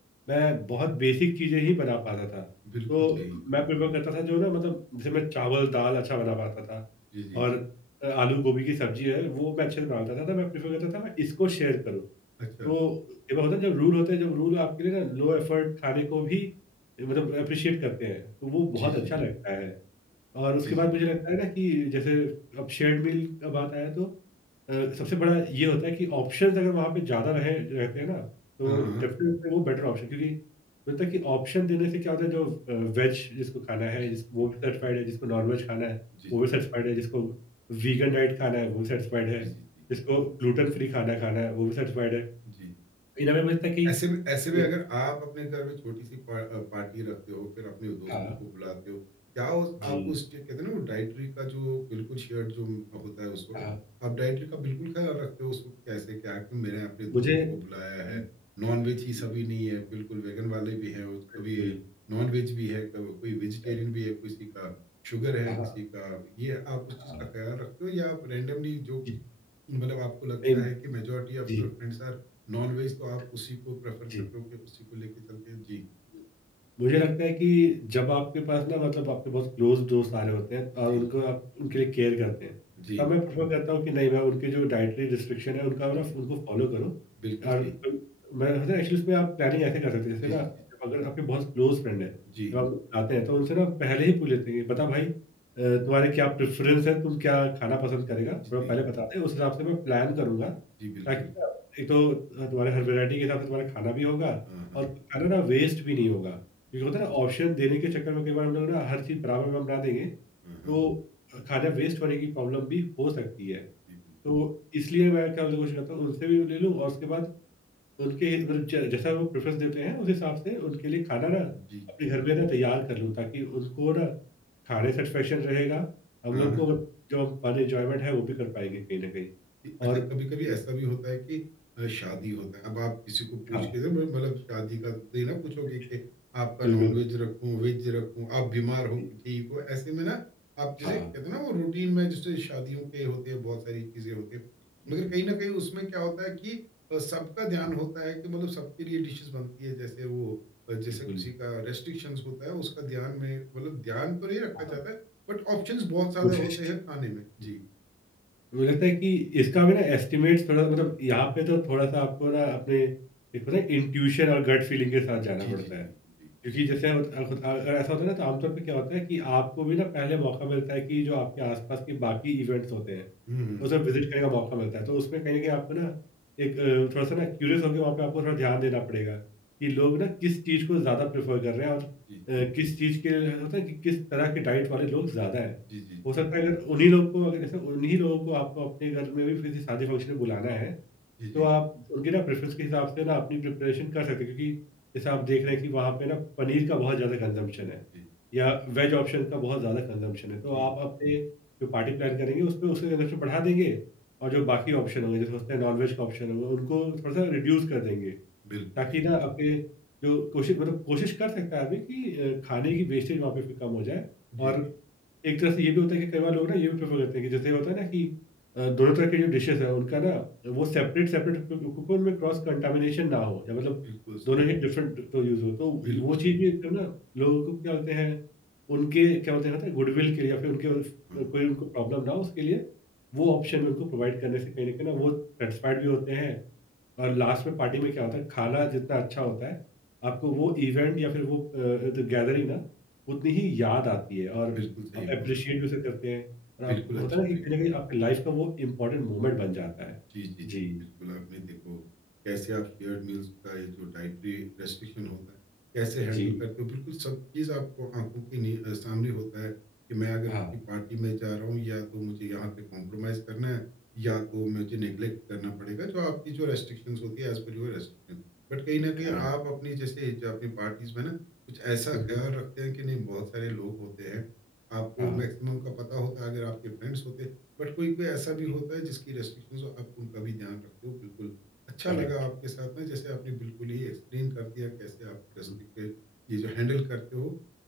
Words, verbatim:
मैं बहुत बेसिक चीज़ें ही बना पाता था। बिल्कुल तो सही। मैं प्रेफ़र करता था जो ना मतलब जैसे मैं चावल, दाल अच्छा बना पाता था जी, जी। और अ, आलू गोभी की सब्ज़ी है वो मैं अच्छे से बनाता था, तो मैं प्रेफ़र करता था मैं इसको शेयर करूँ। अच्छा। तो कई बार होता है जब रूल होते हैं, जब रूल आपके लिए ना लो एफ़र्ट खाने को भी मतलब एप्रिशिएट करते हैं, तो वो जी, बहुत जी। अच्छा लगता है। और उसके जी। बाद मुझे लगता है ना कि जैसे अब शेयर्ड मील का बात आया तो अ, सबसे बड़ा ये होता है कि ऑप्शंस अगर वहाँ पे ज़्यादा रहे रहते हैं ना, हाँ, तो हाँ। डेफ़िनेटली वो बेटर ऑप्शन, क्योंकि होता है कि ऑप्शन देने से क्या होता है, जो अ, वेज जिसको खाना है जिस वो भी सैटिस्फाइड है, जिसको नॉन-वेज खाना है जी, वो भी जी। सैटिस्फाइड है, जिसको वीगन डाइट खाना है वो भी सैटिस्फाइड है, जी, जी, जी। जिसको ग्लूटेन फ्री खाना खाना है वो भी सैटिस्फाइड है। जी। इन अ वे मुझे लगता है कि ऐसे में ऐसे में ये अगर आप अपने घर में छोटी-सी पा अ, पार्टी रखते हो, फिर अपने दोस्तों हाँ, को बुलाते हो, क्या उस आप जी, उस ट कहते हैं ना वो डाइटरी का जो बिल्कुल शेयर्ड जो होता है उस वक़्त, हाँ, आप डाइटरी का बिल्कुल ख़्याल रखते हो उस वक़्त कैसे क्या कि मैंने अपने मुझे दोस्तों को बुलाया है, नॉन-वेज ही सभी नहीं है, बिल्कुल वेगन वाले भी हैं, और कभी बिल्कुल, नॉन-वेज भी है, कब कोई वेजिटेरियन भी है, किसी का शुगर है, हाँ, हाँ, किसी का ये आप उस चीज़ का हाँ, ख़्याल रखते हो या आप रैंडमली जो जी, मतलब आपको लगता नहीं, है कि majority of your ji, friends are non veg तो आप उसी को प्रेफ़र जी। करते हो कि उसी को लेके चलते हैं? जी। मुझे लगता है कि जब आपके पास ना मतलब आपके बहुत क्लोज़ दोस्त आ रहे होते हैं और जी, उनको आप उनके लिए केयर करते हैं, जी। तब मैं प्रेफ़र करता हूँ कि नहीं, मैं उनके जो डाइटरी रिस्ट्रिक्शन है उनका ना उनको फ़ॉलो करूँ। बिल्कुल और सही। अ, मैं होता है एक्चुअली उसमें आप प्लानिंग ऐसे कर सकते हैं, जैसे जी, ना जी, जी। जब अगर आपके बहुत क्लोज़ फ्रेंड है, जी, जब आप आते हैं तो उनसे ना पहले ही पूछ लेते हैं कि बता भाई, अ, तुम्हारे क्या प्रेफ़रेंस है, तुम क्या खाना पसंद करेगा? जी, थोड़ा जी। पहले बता दे, उस हिसाब से मैं प्लान करूँगा, जी, ताकि बिल्कुल। ना एक तो अ, तुम्हारे हर वैरायटी के हिसाब से तुम्हारा खाना भी होगा हाँ, हाँ। और खाना ना वेस्ट भी नहीं होगा। क्योंकि होता है ना ऑप्शन देने के चक्कर में कई बार हम लोग ना हर चीज़ बराबर में बना देंगे, हाँ, हाँ। तो अ, खाना वेस्ट होने की प्रॉब्लम भी हो सकती है। जी, बिल्कुल। तो इसलिए मैं क्या कोशिश करता हूँ उनसे भी ले लूँ और उसके बाद उनके मतलब ज जैसा वो प्रेफ़रेंस देते हैं उस हिसाब से उनके लिए खाना ना जी। अपने घर में ना तैयार कर लूँ, ताकि उनको ना खाने सैटिस्फैक्शन रहेगा। हम हाँ, लोग हाँ। को जो फन एन्जॉयमेंट है वो भी कर पाएँगे कहीं न कहीं। जी, अच्छा और कभी-कभी ऐसा भी होता है कि अ, शादी होता है। अब आप किसी को पूछ हाँ, के ना मतलब शादी का दिन ना पूछोगे कि आपका बिल्कुल। नॉन-वेज रखूँ, वेज रखूँ, आप बीमार हो जी, कि ठीक हो? ऐसे में ना आप जैसे हाँ, कहते हैं ना वो रूटीन में जैसे शादियों के होते हैं, बहुत सारी चीज़ें होती हैं। मगर कहीं न कहीं उसमें क्या होता है कि अ, सबका ध्यान होता है कि मतलब सबके लिए डिशेज़ बनती है। जैसे वो अ, जैसे बिल्कुल। किसी का रेस्ट्रिक्शंस होता है, उसका ध्यान में मतलब ध्यान तो नहीं रखा हाँ, जाता है, बट ऑप्शंस बहुत ज़्यादा होते कोशिश हैं खाने में। जी। मुझे लगता है कि इसका भी ना एस्टिमेट्स थोड़ा मतलब यहाँ पे तो थोड़ा-सा आपको ना अपने एक होता है इंट्यूशन और गट फीलिंग के साथ जाना जी, जी, पड़ता है। जी, जी, जी। क्योंकि जैसे होत अ, अगर ऐसा होता है ना तो आमतौर पे क्या होता है कि आपको भी ना पहले मौका मिलता है कि जो आपके आस-पास के बाकी इवेंट्स होते हैं, हुँ, हुँ। उसमें विज़िट करने का मौका मिलता है। तो उसमें कहीं न कहीं आपको ना एक अ, थोड़ा-सा ना क्यूरियस होके वहाँ पे आपको थोड़ा ध्यान देना पड़ेगा कि लोग ना किस चीज़ को ज़्यादा प्रेफ़र कर रहे हैं और जी। अ, किस चीज़ के होता है कि किस तरह के डाइट वाले लोग ज़्यादा हैं। जी, जी। हो सकता है अगर उन्हीं लोग को अगर जैसे उन्हीं लोगों को आपको अपने घर में भी किसी शादी फंक्शन में बुलाना है, जी, तो जी। आप उनके ना प्रेफ़रेंस के हिसाब से ना अपनी प्रिपरेशन कर सकते हैं, क्योंकि जैसे आप देख रहे हैं कि वहाँ पे ना पनीर का बहुत ज़्यादा कंज़म्पशन है जी, या वेज ऑप्शन का बहुत ज़्यादा कंज़म्पशन है। तो जी। आप अपने जो पार्टी प्लान करेंगे उसमें उसके कंज़म्पशन बढ़ा देंगे और जो बाकी ऑप्शन होंगे जैसे होते हैं नॉन-वेज का ऑप्शन होगा उनको थोड़ा-सा रिड्यूस कर देंगे। बिल्कुल ताकि सही। ना आपके जो कोशिश मतलब कोशिश कर सकता है आदमी कि अ, खाने की वेस्टेज वहाँ पे फिर कम हो जाए। जी, और जी। एक तरह से ये भी होता है कि कई बार लोग ना ये भी प्रेफ़र करते हैं कि जैसे होता है ना कि अ, दोनों तरह के जो डिशेज़ हैं उनका ना वो सेपरेट-सेपरेट क्योंकि उनमें क्रॉस कंटामिनेशन ना हो या मतलब बिल्कुल सही। दोनों ही डिफरेंट तो यूज़ हो। तो वो बिल्कुल चीज़ सही। भी एक ना लोगों को क्या बोलते हैं, उनके क्या बोलते हैं ना गुडविल के लिए या फिर उनके हाँ, कोई उनको प्रॉब्लम ना हो उसके लिए वो ऑप्शन उनको प्रोवाइड करने से कहीं न कहीं ना वो सैटिस्फाइड भी होते हैं। और लास्ट में पार्टी में क्या होता है, खाना जितना अच्छा होता है, आपको वो इवेंट या फिर वो अ, द गैदरिंग ना उतनी ही याद आती है और बिल्कुल सही आप बोला। एप्रिशिएट भी उसे करते हैं और आप बिल्कुल होता अच्छी है ना कि कहीं न कहीं आपकी लाइफ़ का वो इम्पोर्टेंट मोमेंट बन जाता है। जी, जी, जी। जी, बिल्कुल, आपने देखो कैसे आप शेयर्ड मील्स का ये जो डाइटरी रेस्ट्रिक्शन होता है, कैसे हैंडल जी, करते हो? बिल्कुल सब चीज़ आपको आँखों के नी अ, सामने होता है कि मैं अगर हाँ, किसी पार्टी में जा रहा हूँ या तो मुझे यहाँ पे कॉम्प्रोमाइज़ करना है या तो मुझे नेग्लेक्ट करना पड़ेगा, जो आपकी जो रेस्ट्रिक्शंस होती है as per your restriction. But कहीं न कहीं करेक्ट। आप अपनी जैसे जो अपनी पार्टीज़ में ना कुछ ऐसा हुँ, हुँ, ख़्याल रखते हैं कि नहीं बहुत सारे लोग होते हैं, आपको हाँ, मैक्सिमम का पता होता है अगर आपके फ्रेंड्स होते, बट कोई-कोई ऐसा भी जी, होता है जिसकी रेस्ट्रिक्शंस हो, आप उनका भी ध्यान रखते हो, बिल्कुल। अच्छा लगा करेक्ट। आपके साथ में जैसे आपने बिल्कुल ही एक्सप्लेन कर दिया कैसे आप हुँ, रेस्ट्रिक्ट ये जो हैंडल करते हो।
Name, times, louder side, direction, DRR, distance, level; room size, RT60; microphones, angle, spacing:
voice 1, 0.3-2.4 2.9-6.8 7.3-7.6 8.0-12.0 12.6-12.9 13.3-16.5 17.0-19.7 20.3-24.1 24.7-28.2 28.6-30.3 30.9-35.9 36.3-37.3 37.7-39.4 39.9-42.2 43.2-43.9 44.5-44.6 48.1-48.3 49.9-50.1 53.5-53.8 57.1-57.4 58.1-58.2 61.3-61.8 63.6-63.7 65.5-65.7 67.1-67.2 70.4-70.9 71.5-71.6 74.1-74.2 76.8-82.5 83.0-86.9 87.4-88.0 88.2-90.5 90.8-92.1 92.5-95.1 95.6-100.5 101.1-104.4 104.7-106.4 106.7-110.1 110.7-110.9 111.3-113.6 114.2-117.3 118.0-121.5 122.0-124.1 124.7-125.9 126.2-126.8 127.1-129.3 129.8-130.0 133.5-133.7 136.6-136.9 140.8-141.1 151.1-151.2 156.2-156.3 158.5-162.9 163.5-165.8 166.4-173.0 173.6-175.9 176.4-179.2 179.6-181.9 182.3-185.5 186.0-190.7 191.3-194.5 194.9-197.8 198.3-201.3 201.6-203.8 204.2-208.1 208.8-209.6 210.0-214.0 214.4-214.6 215.2-218.1 218.5-223.8 224.3-226.9 227.1-228.2 228.7-230.9 231.1-232.6 233.1-236.4 237.0-239.5 240.0-242.6 243.1-244.6 245.1-246.2 246.6-249.9 250.4-250.8 256.1-256.4 260.3-260.5 269.1-269.2 271.9-272.2 275.0-275.2 281.9-282.0 285.4-285.6, left 2 dB, 45° left, 4 dB, 0.6 m, -27 dB
voice 2, 7.1-7.4 12.4-12.7 18.7-19.1 20.6-20.9 28.6-29.1 33.9-34.1 36.1-36.3 39.4-39.5 42.6-42.7 43.8-48.1 48.4-49.0 49.4-53.6 54.0-55.6 55.9-58.2 58.6-61.7 62.1-64.7 65.0-69.1 69.7-72.1 72.5-74.6 74.9-75.8 80.9-81.0 82.8-83.0 85.9-86.0 87.2-87.7 90.2-90.5 92.3-92.5 98.6-98.7 100.8-101.3 104.5-104.9 110.4-110.8 113.9-114.0 121.5-121.8 126.3-126.6 130.1-131.4 131.8-136.0 136.3-140.2 140.6-144.4 144.9-146.6 146.9-150.3 150.7-154.9 155.3-157.6 165.2-165.9 166.2-166.3 173.3-173.7 182.1-182.2 185.7-186.0 191.2-191.4 197.9-198.0 200.5-200.7 208.4-209.0 214.3-214.5 223.8-224.3 225.8-226.4 231.1-231.3 244.5-245.4 246.6-247.0 247.3-247.4 250.1-250.5 250.8-251.8 252.2-255.2 255.7-259.5 259.9-260.3 260.7-263.6 263.9-267.9 268.5-271.1 271.5-274.2 274.7-277.3 277.6-281.3 281.8-285.5 285.8-285.9 286.3-287.3, right 1 dB, 70° right, 4 dB, 0.8 m, -33 dB
3.6 x 2.1 x 2.9 m, 0.36 s
head